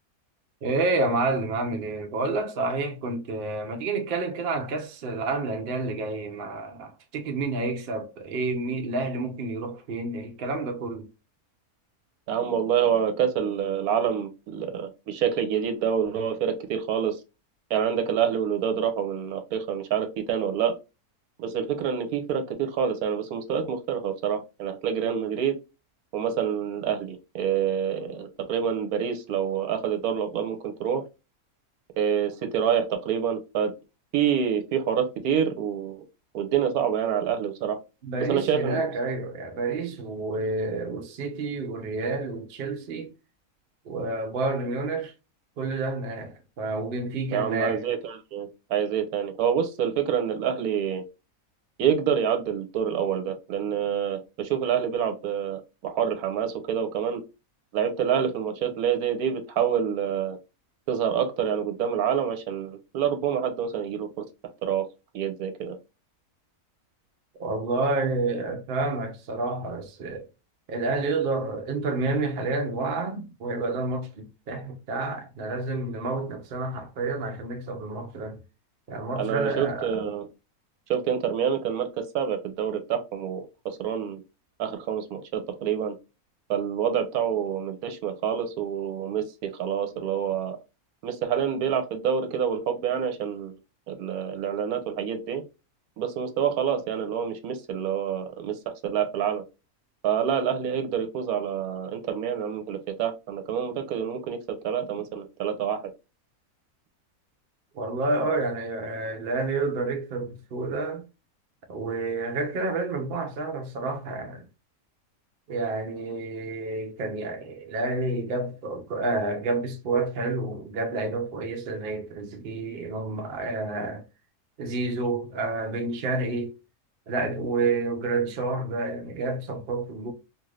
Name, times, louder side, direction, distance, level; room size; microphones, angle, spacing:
voice 1, 0.6-11.1 38.0-43.1 43.8-45.1 45.6-47.8 67.4-70.3 70.7-78.4 78.9-80.0 107.7-111.0 111.7-114.5 115.5-124.0 124.6-126.5 127.1-130.1, right 3 dB, 55° right, 0.6 m, -29 dB
voice 2, 12.3-17.2 17.7-20.7 21.4-25.5 26.1-31.0 32.0-33.7 34.1-36.0 36.3-37.8 38.3-38.8 47.3-51.0 51.8-57.2 57.7-60.4 60.9-64.2 64.6-64.8 65.1-65.8 79.2-80.3 80.9-84.2 84.6-85.9 86.5-90.6 91.0-93.6 93.9-95.4 96.0-99.4 100.0-104.4 104.6-105.8, right 8 dB, 75° right, 1.1 m, -27 dB
2.7 x 2.5 x 3.1 m
omnidirectional pair, 1.6 m